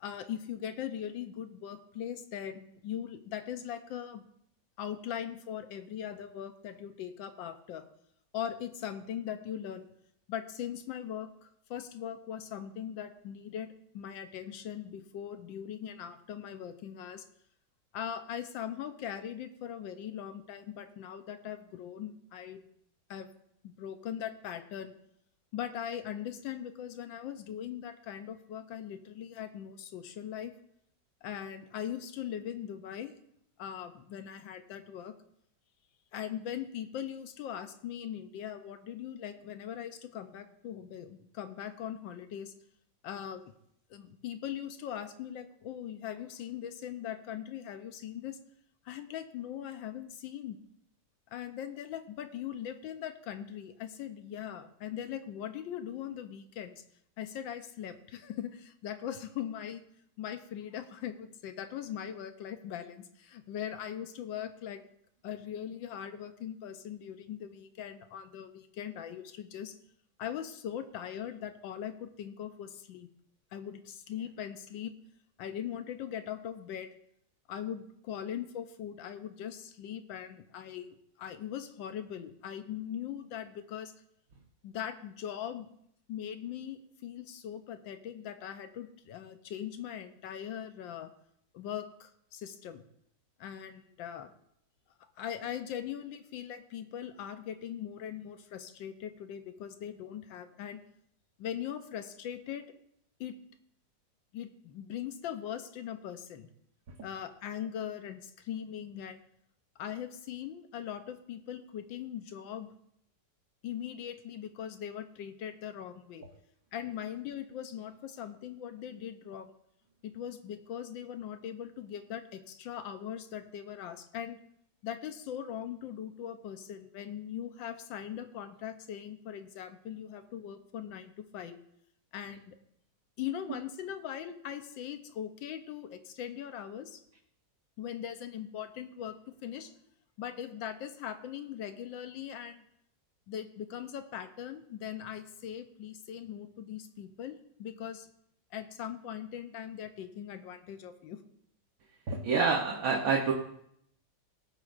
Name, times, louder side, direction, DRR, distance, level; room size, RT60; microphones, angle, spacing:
voice 1, 0.0-4.2 4.8-7.8 8.3-9.9 10.3-17.2 17.9-22.6 23.1-23.3 23.6-24.9 25.5-30.5 31.2-33.2 33.6-35.1 36.1-42.5 43.0-43.5 43.9-48.4 48.8-50.6 51.3-56.8 57.2-59.8 60.2-64.8 65.2-69.8 70.2-73.1 73.5-74.9 75.4-76.9 77.5-83.9 84.6-85.7 86.1-91.1 91.5-92.8 93.4-94.3 95.2-100.8 101.4-102.7 103.2-103.4 104.3-106.5 107.0-109.2 109.8-112.7 113.6-116.3 116.7-119.5 120.0-124.4 124.8-131.5 132.1-132.6 133.2-137.0 137.8-139.2 139.4-139.7 140.2-142.6 143.3-148.1 148.5-151.2, left 9 dB, 85° left, 8 dB, 1.5 m, -40 dB
voice 2, 152.1-153.3, right 5 dB, 55° right, 0 dB, 1.4 m, -27 dB
18.0 x 8.3 x 2.5 m, 0.74 s
omnidirectional pair, 2.0 m